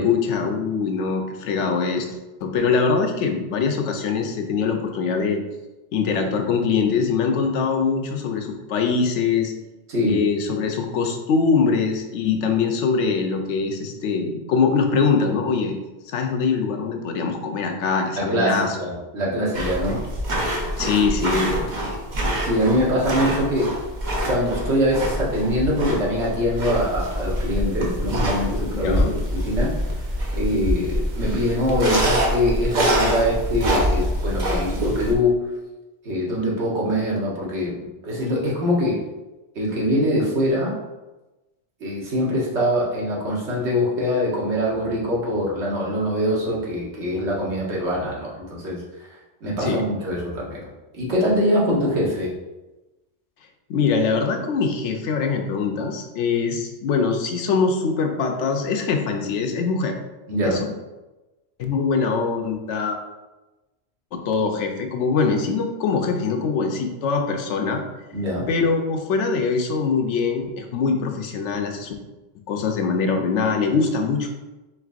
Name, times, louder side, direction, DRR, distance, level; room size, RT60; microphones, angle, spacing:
voice 1, 0.0-2.1 2.4-5.4 5.9-9.5 10.0-15.8 16.1-18.8 20.8-21.6 28.8-29.1 49.6-49.9 53.7-60.0 60.4-60.7 61.6-63.0 64.3-67.8 68.5-71.9 72.5-74.3, left 5 dB, 85° left, 4 dB, 0.9 m, -23 dB
voice 2, 9.9-10.2 18.2-20.0 22.4-23.7 24.3-29.7 30.3-35.4 36.0-37.7 38.0-39.0 39.5-40.7 41.8-48.8 49.4-50.6 50.9-52.3 60.3-60.6 68.1-68.5, equal, 70° right, -4 dB, 1.4 m, -23 dB
sound 1, 19.5-35.1, equal, 45° right, 0.8 m, -25 dB
4.4 x 3.8 x 2.4 m, 1.1 s
omnidirectional pair, 1.2 m